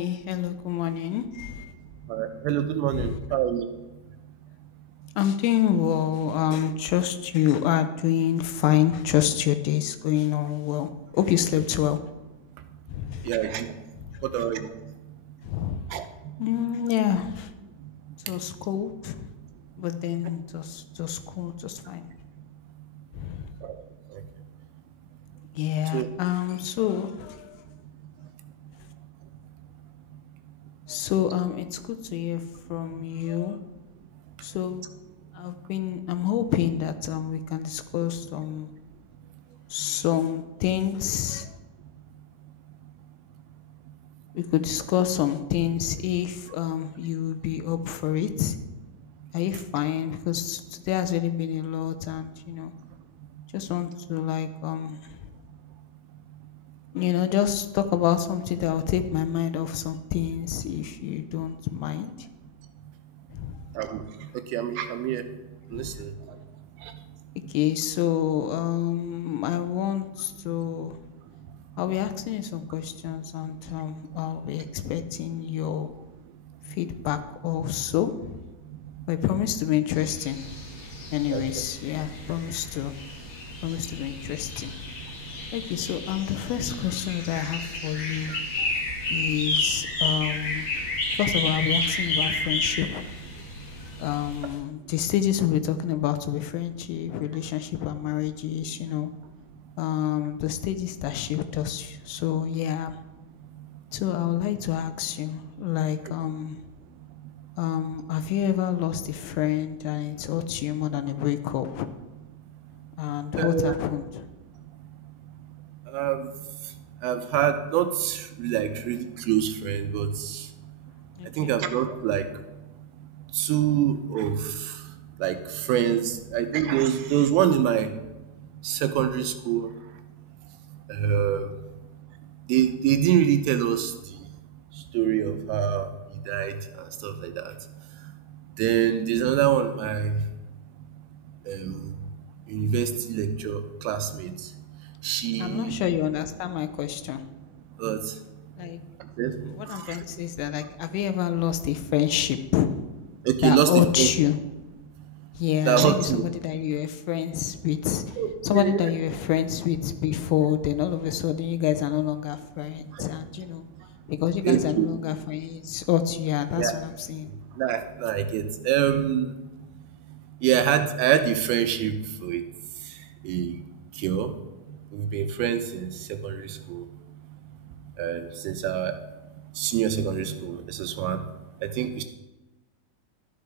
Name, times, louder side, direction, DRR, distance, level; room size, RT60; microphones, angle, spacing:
voice 1, 0.0-1.7 2.9-3.2 5.2-12.0 12.9-13.3 14.1-14.3 15.4-15.9 16.4-17.5 18.3-19.3 19.8-22.1 23.1-23.5 25.5-27.6 30.9-32.4 32.7-33.6 34.4-34.9 35.4-38.7 39.7-41.6 44.3-48.6 49.3-52.7 53.5-55.0 56.9-62.1 63.3-63.6 65.7-66.0 67.5-71.0 71.8-75.9 76.7-78.4 79.1-80.6 81.1-82.9 83.6-84.7 85.5-88.3 89.1-90.8 91.2-93.0 94.0-99.1 99.8-102.9 103.9-106.6 107.6-111.9 113.0-114.3 121.2-121.6 145.4-147.2 148.6-148.8 149.4-152.7 153.4-154.4 155.3-158.2 158.4-163.6 164.1-167.3, left 11 dB, 90° left, 10 dB, 3.3 m, -27 dB
voice 2, 2.1-3.7 13.2-13.7 14.2-14.7 15.9-16.0 23.6-23.8 24.1-24.2 25.9-26.1 63.8-64.0 64.5-65.2 65.7-66.1 66.8-66.9 81.3-81.4 88.3-88.4 113.4-113.8 115.9-116.3 117.0-120.5 121.4-122.3 123.3-124.8 125.2-127.9 128.6-129.7 130.9-131.5 132.5-133.9 134.8-135.9 136.3-137.5 138.6-140.2 141.5-141.9 142.5-144.5 145.0-145.8 147.8-148.2 149.2-150.0 153.2-154.1 155.6-156.2 158.2-158.8 162.9-163.0 164.4-164.9 166.6-166.7 167.6-169.3 170.4-172.0 172.2-172.4 173.2-173.6 174.0-174.3 174.9-176.9 178.0-179.0 179.6-181.2 181.6-182.0, right 10 dB, 85° right, 9 dB, 3.3 m, -25 dB
sound 1, 79.9-94.5, left 2 dB, 50° left, 2.2 m, -31 dB
12.5 x 11.5 x 3.5 m, 1.0 s
omnidirectional pair, 5.8 m